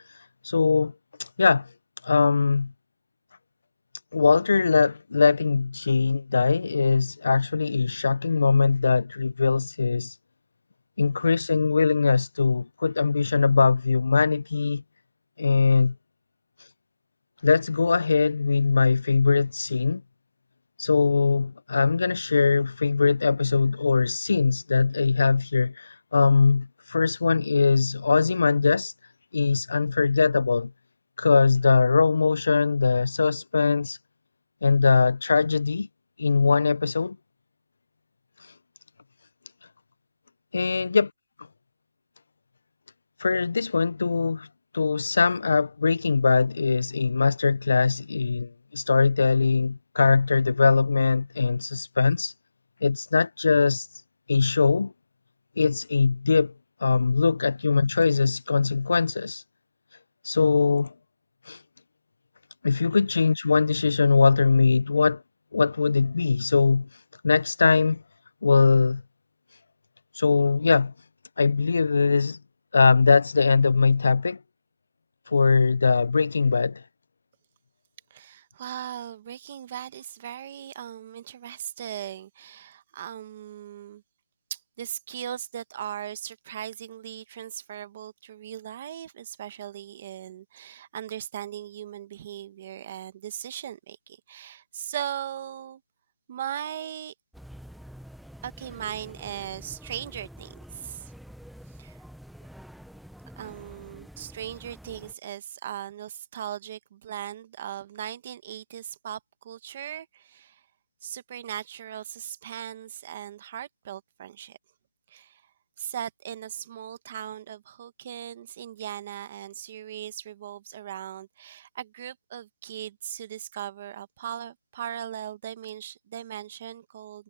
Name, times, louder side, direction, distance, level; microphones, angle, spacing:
voice 1, 0.4-0.9 1.2-1.7 2.0-2.7 4.1-10.1 11.0-14.8 15.4-15.9 17.4-20.0 20.8-28.9 29.3-30.7 31.2-34.0 34.6-35.9 36.2-37.2 40.5-41.1 43.2-44.5 44.7-52.3 52.8-53.9 54.3-54.9 55.6-56.5 56.8-59.4 60.2-60.9 61.5-61.6 62.6-65.2 65.5-66.9 67.2-68.0 68.4-69.0 70.2-70.9 71.4-72.4 72.7-74.4 75.3-76.8, left 5 dB, 50° left, 0.3 m, -21 dB
voice 2, 78.1-84.0 84.5-95.8 96.3-97.1 98.4-101.1 101.8-102.0 103.4-110.6 111.0-114.6 115.1-115.4 115.8-127.2, right 10 dB, 20° right, 1.2 m, -38 dB
sound 1, 97.3-105.1, equal, ahead, 0.5 m, -47 dB
hypercardioid pair, 180°, 0 cm